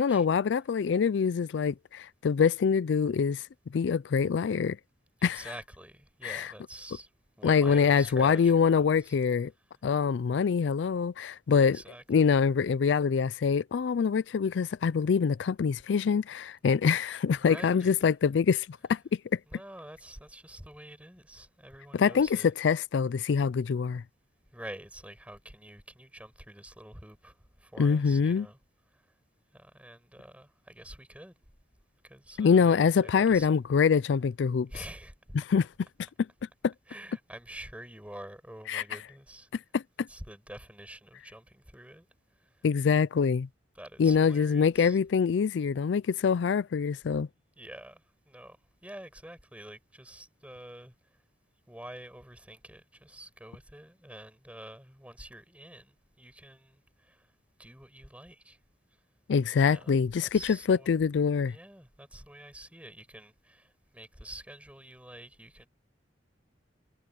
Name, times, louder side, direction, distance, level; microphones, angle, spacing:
voice 1, 0.0-3.5 3.7-4.8 5.2-5.4 6.2-6.5 7.4-9.5 9.8-11.8 12.1-19.0 19.3-19.4 21.9-24.0 27.8-28.5 32.4-34.7 35.3-35.7 36.6-36.7 38.7-38.8 39.7-40.1 42.6-43.5 44.0-47.3 59.3-61.6, left 6 dB, 70° left, 0.4 m, -25 dB
voice 2, 5.2-7.1 7.4-9.2 11.6-12.2 17.4-17.9 19.5-22.5 24.5-28.6 28.9-29.0 29.5-31.3 32.0-33.6 34.7-35.1 36.9-39.5 40.1-42.1 43.8-45.0 47.6-48.6 48.8-50.9 51.7-57.3 57.6-58.6 59.6-60.9 61.4-65.7, right 1 dB, 10° right, 5.4 m, -47 dB
head